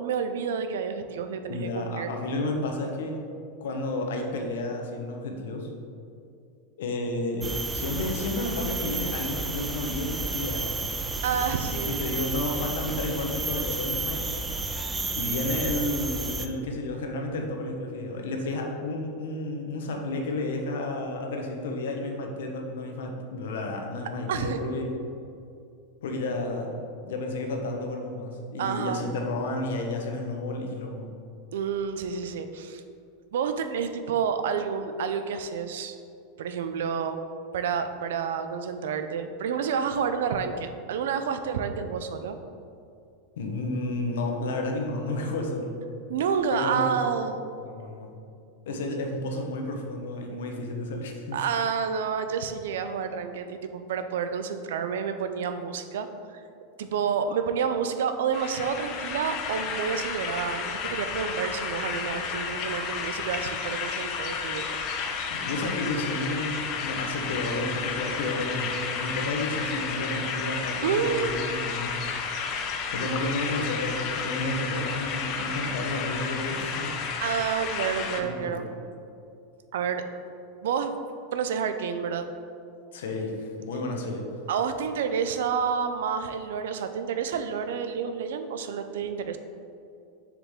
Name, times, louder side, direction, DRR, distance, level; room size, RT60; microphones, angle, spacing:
voice 1, 0.0-2.1 11.2-12.0 24.3-24.6 28.6-29.0 31.5-32.8 33.3-36.0 36.4-37.2 37.5-42.4 46.1-47.4 51.3-56.4 56.8-64.8 70.8-71.3 77.2-78.7 79.7-80.0 80.6-80.9 81.3-82.3 84.5-89.4, right 6 dB, 85° right, 9 dB, 0.5 m, -29 dB
voice 2, 1.5-3.2 3.6-5.7 6.8-10.8 11.6-14.2 15.1-24.9 26.0-26.8 27.0-31.1 43.4-45.8 46.5-47.1 47.6-48.1 48.7-51.5 65.3-72.0 72.9-77.0 78.2-78.7 82.9-84.3, left 2 dB, 90° left, 2 dB, 1.0 m, -31 dB
sound 1, 7.4-16.5, right 3 dB, 10° right, 0.4 m, -32 dB
sound 2, 58.3-78.2, left 6 dB, 45° left, 0.7 m, -32 dB
6.7 x 4.8 x 3.6 m, 2.5 s
supercardioid pair, 145°, 0 cm